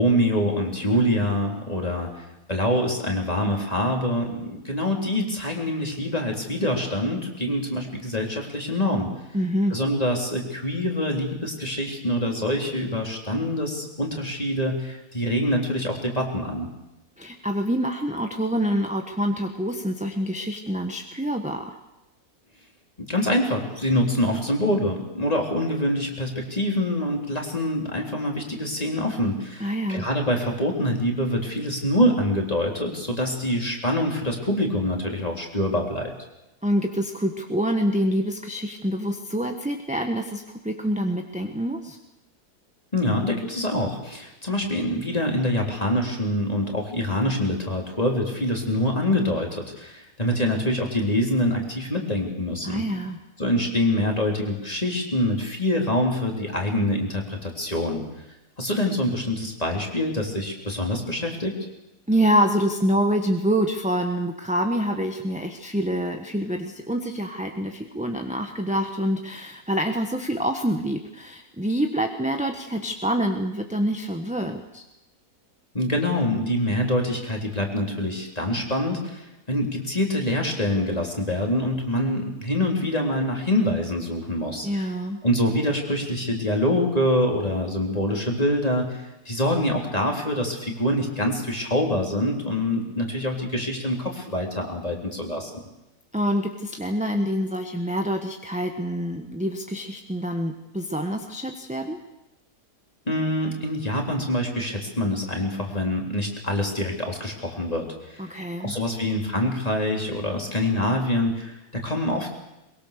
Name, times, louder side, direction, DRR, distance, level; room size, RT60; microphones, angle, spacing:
voice 1, 0.0-9.1 9.7-16.7 23.1-36.1 42.9-52.8 53.4-58.0 58.6-61.6 75.7-84.9 85.2-95.5 103.1-108.3 108.6-112.3, left 1 dB, 25° left, 1 dB, 3.8 m, -25 dB
voice 2, 9.3-9.7 17.2-21.7 29.6-30.1 36.6-42.0 52.6-53.2 62.1-74.8 84.6-85.2 96.1-102.0 108.2-108.7, equal, 5° right, 4 dB, 1.3 m, -26 dB
22.5 x 22.0 x 6.8 m, 0.95 s
omnidirectional pair, 1.7 m